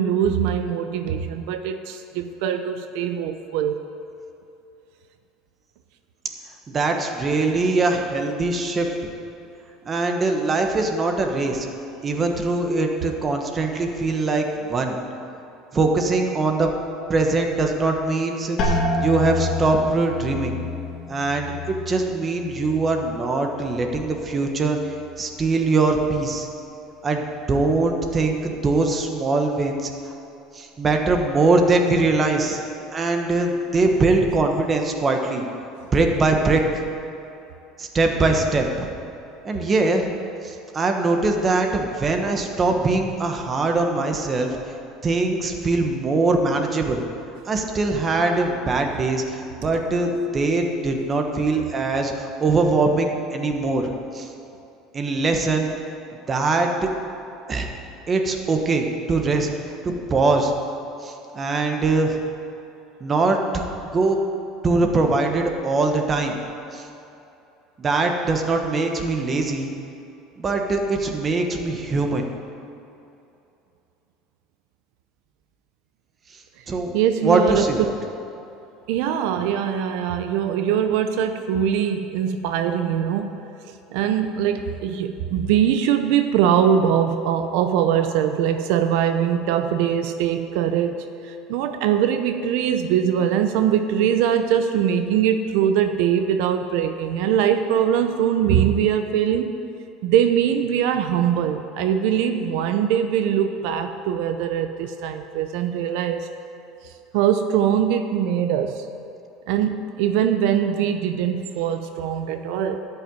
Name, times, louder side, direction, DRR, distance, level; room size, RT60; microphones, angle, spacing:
voice 1, 0.0-3.8 76.9-77.7 78.9-83.4 83.9-99.6 100.0-106.3 106.8-108.8 109.5-112.8, right 9 dB, 70° right, 8 dB, 0.6 m, -22 dB
voice 2, 6.7-8.9 9.8-11.7 12.0-15.0 15.7-16.7 17.1-20.6 21.1-24.8 25.2-26.5 27.0-29.9 30.5-32.7 32.9-35.4 35.9-36.8 37.8-38.9 39.4-40.1 40.4-44.6 45.0-47.0 47.5-54.3 54.9-55.7 56.3-56.7 57.5-57.7 58.1-59.5 59.8-60.5 61.0-62.2 63.0-63.6 63.9-64.2 64.6-66.4 66.7-66.9 67.8-69.7 70.4-72.3 76.7-76.9 77.2-77.9, right 3 dB, 20° right, 3 dB, 1.1 m, -22 dB
sound 1, 18.6-24.2 24.5-25.2 25.8-26.2, left 2 dB, 40° left, 1.9 m, -29 dB
13.0 x 5.8 x 9.1 m, 2.8 s
cardioid pair, 160°, 0 cm